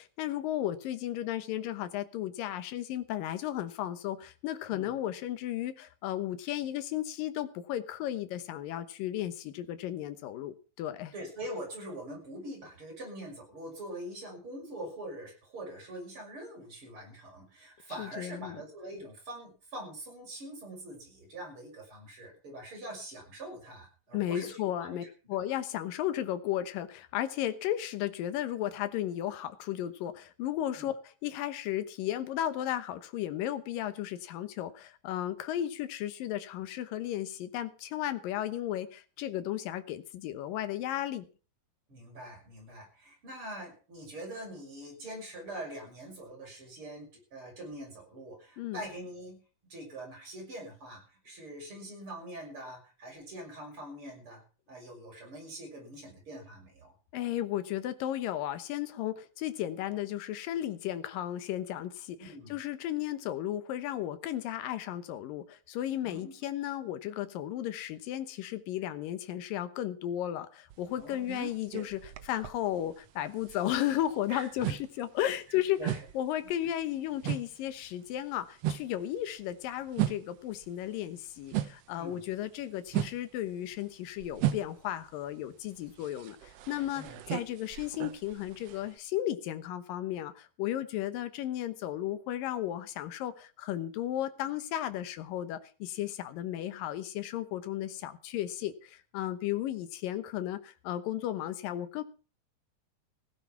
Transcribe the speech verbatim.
那如果我最近这段时间正好在度假，身心本来就很放松，那可能我甚至于，呃，五天一个星期都不会刻意地想要去练习这个正念走路，对。对，所以我就是我们不必把这个正念走路作为一项工作，或者是或者说一项任务去完成，反是而是把它这样的。作为一种放放松、轻松自己这样的一个方式，对吧？是要享受它，而不是去没错完成它。没错，要享受这个过程，而且真实地觉得如果它对你有好处就做，如果说嗯。一开始体验不到多大好处，也没有必要就是强求。呃，可以去持续地尝试和练习，但千万不要因为这个东西而给自己额外的压力。明白明白。那你觉得你坚持了两年左右的时间，呃，正念走路，嗯。带给你这个哪些变化？是身心方面的，还是健康方面的？呃，有有什么一些个明显的变化没有？哎，我觉得都有啊。先从最简单的就是生理健康先讲起，就嗯。是正念走路会让我更加爱上走路，所以每一嗯。天呢，我这个走路的时间其实比两年前是要更多了。我会更哦，愿意就是饭后百步走，活到九十九，就是对。我会更愿意用这一些时间啊，去有意识地加入这个步行的练习。呃，我嗯。觉得这个其实对于身体是有变化和有积极作用的。那么在这个身心平衡这个心理健康方面啊，我又觉得正念走路会让我享受很多当下的时候的一些小的美好，一些生活中的小确幸。呃，比如以前可能，呃，工作忙起来，我根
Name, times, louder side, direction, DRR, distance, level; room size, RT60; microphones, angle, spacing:
voice 1, 0.0-11.1 18.0-18.6 24.1-30.9 31.2-41.3 48.6-48.8 57.1-102.0, left 12 dB, 75° left, 11 dB, 2.7 m, -34 dB
voice 2, 11.1-25.1 30.7-30.9 41.9-49.4 49.7-54.4 54.7-56.9 62.2-62.6 66.0-66.5 71.0-71.2 74.3-74.7 75.8-76.0 81.9-82.2 86.9-87.2, right 1 dB, 35° right, 1 dB, 6.7 m, -44 dB
sound 1, 70.7-73.1 73.4-82.0 82.3-89.0, right 12 dB, 90° right, 1.4 m, -36 dB
16.5 x 9.9 x 5.9 m, 0.37 s
omnidirectional pair, 4.2 m